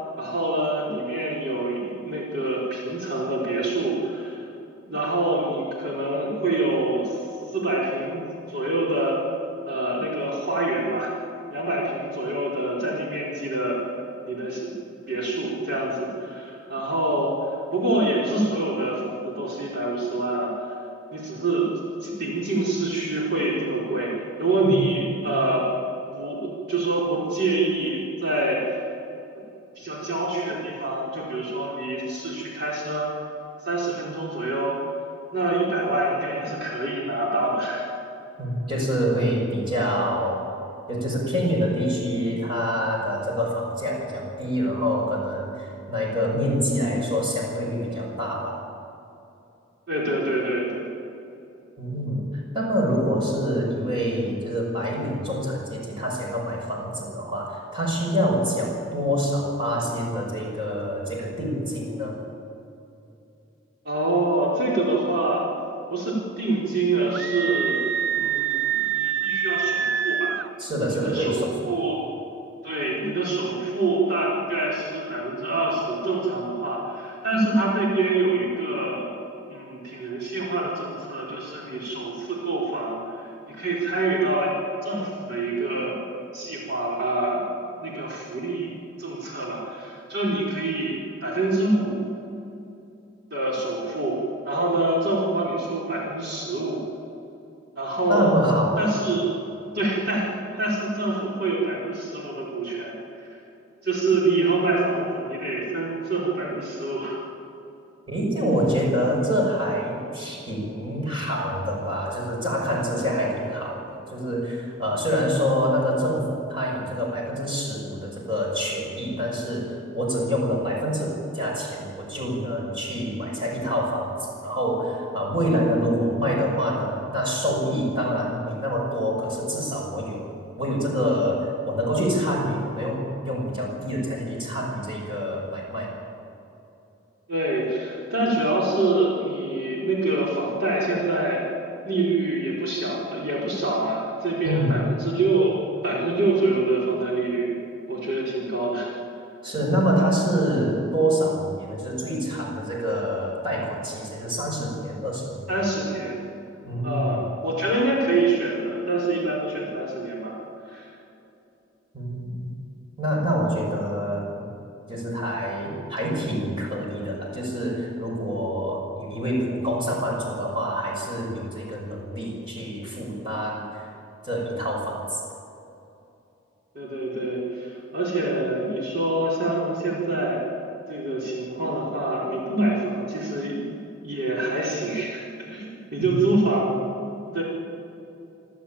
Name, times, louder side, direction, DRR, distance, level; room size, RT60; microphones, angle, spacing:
voice 1, 0.2-4.4 4.9-7.2 7.5-8.2 8.5-9.2 9.6-11.1 11.5-13.8 14.3-14.7 15.1-20.7 21.1-24.1 24.4-25.7 26.1-28.8 29.8-33.1 33.6-34.8 35.3-37.9 49.9-50.8 63.8-65.5 65.9-67.8 68.1-70.4 70.9-72.0 72.6-79.1 79.5-84.5 84.8-86.0 86.3-87.5 87.8-88.7 89.0-92.0 93.3-94.2 94.4-96.8 97.7-98.3 98.8-99.4 99.7-100.3 100.6-103.0 103.8-107.2 137.3-141.4 141.8-147.5 147.9-148.9 155.5-156.2 156.8-160.3 160.7-160.9 176.7-180.4 180.9-183.8 184.0-185.2 185.5-186.8 187.3-187.4, right 2 dB, 60° right, -4 dB, 4.8 m, -26 dB
voice 2, 38.4-40.5 40.9-48.6 51.8-52.3 52.5-62.2 70.6-71.7 98.1-98.8 108.1-130.3 130.6-135.9 144.4-144.9 149.4-155.6 156.6-157.1 161.9-162.5 163.0-164.5 164.9-173.9 174.2-175.2, equal, 30° right, -2 dB, 6.0 m, -26 dB
Screaming, 67.1-70.5, right 9 dB, 75° right, 0.6 m, -25 dB
27.5 x 13.0 x 8.9 m, 2.8 s
head